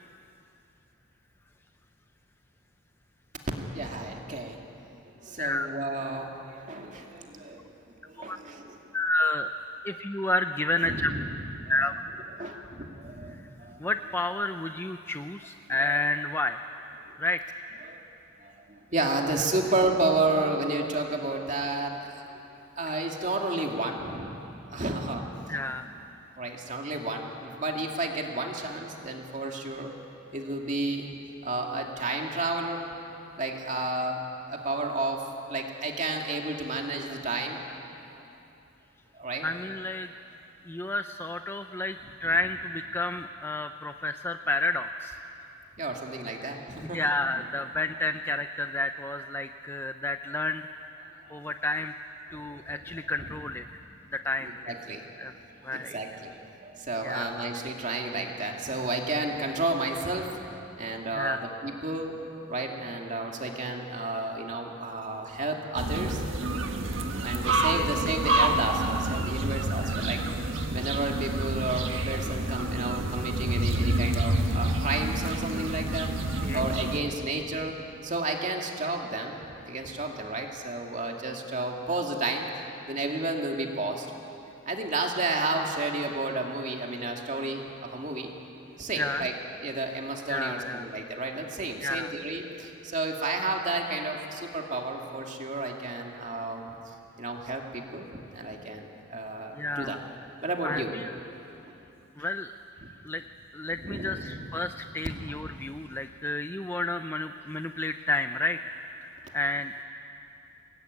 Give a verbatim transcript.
Yeah, okay. So, uh, Uh, if you are given a choice, uh, what power would you choose and why? Right? yeah, the superpower, when you talk about that, uh, it's not only one. Yeah. Right, it's not only one. But if I get one chance, then for sure it will be uh, a time traveler, like uh, a power of like I can able to manage the time, I right? mean, like, you are sort of like trying to become a Professor Paradox. Yeah, or something like that. Yeah, the Ben ten character that was like uh, that learned over time to actually control it, the time. Exactly. That's right. Exactly. So Yeah, I'm actually trying like that. So I can control myself and uh, yeah, the people, right? And also I can, uh, you know, uh, help others and they save the save the earth as well, so the universe as well. Like whenever people or a person come, you know, committing any any kind of uh, crimes or something like that, or against nature, so I can stop them. I can stop them, right? So uh, just uh, pause the time, then everyone will be paused. I think last day I have shared you about a movie. I mean, a story of a movie. Same, yeah, like either M S Dhoni yeah, or yeah, something like that, right? That's same, same yeah. theory. So if I have that kind of superpower, for sure I can, um, you know, help people and I can uh, do Yeah, that. What about I you? mean, well, like, let me just first take your view. Like, uh, you want to manu- manipulate time, right? And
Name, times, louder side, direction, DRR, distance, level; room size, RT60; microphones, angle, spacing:
voice 1, 3.7-4.6 5.2-8.8 10.8-11.3 11.6-11.7 12.4-13.9 15.8-15.9 17.0-17.1 17.8-18.0 18.4-22.2 22.8-24.3 24.7-25.3 26.4-29.9 30.3-31.1 31.4-34.2 34.5-37.6 38.1-38.2 39.1-39.5 45.8-47.0 51.2-51.4 52.3-52.7 54.4-55.2 55.7-56.3 56.6-62.1 62.5-66.2 67.2-70.2 70.7-76.1 76.5-82.4 82.9-84.1 84.7-88.3 88.8-89.3 89.6-96.7 97.2-100.0 100.4-100.9 101.7-101.8 102.8-102.9 103.8-104.4, right 2 dB, 35° right, 2 dB, 2.5 m, -32 dB
voice 2, 8.9-9.5 9.8-11.1 11.7-11.9 13.3-13.4 13.8-16.6 17.2-17.4 22.9-23.0 25.5-25.9 39.4-40.1 40.7-45.2 46.4-50.6 51.3-51.9 52.3-53.8 54.1-54.7 55.2-55.4 55.6-56.0 57.0-57.5 61.1-61.4 67.7-67.9 69.8-70.2 76.4-76.7 88.9-89.3 90.3-90.9 91.8-92.1 99.5-100.1 100.6-101.2 102.2-102.6 103.0-103.2 103.5-108.6 109.1-109.7, left 2 dB, 10° left, 7 dB, 0.5 m, -31 dB
sound 1, 65.8-77.0, right 1 dB, 70° right, 1.5 m, -28 dB
25.0 x 20.0 x 9.7 m, 2.8 s
head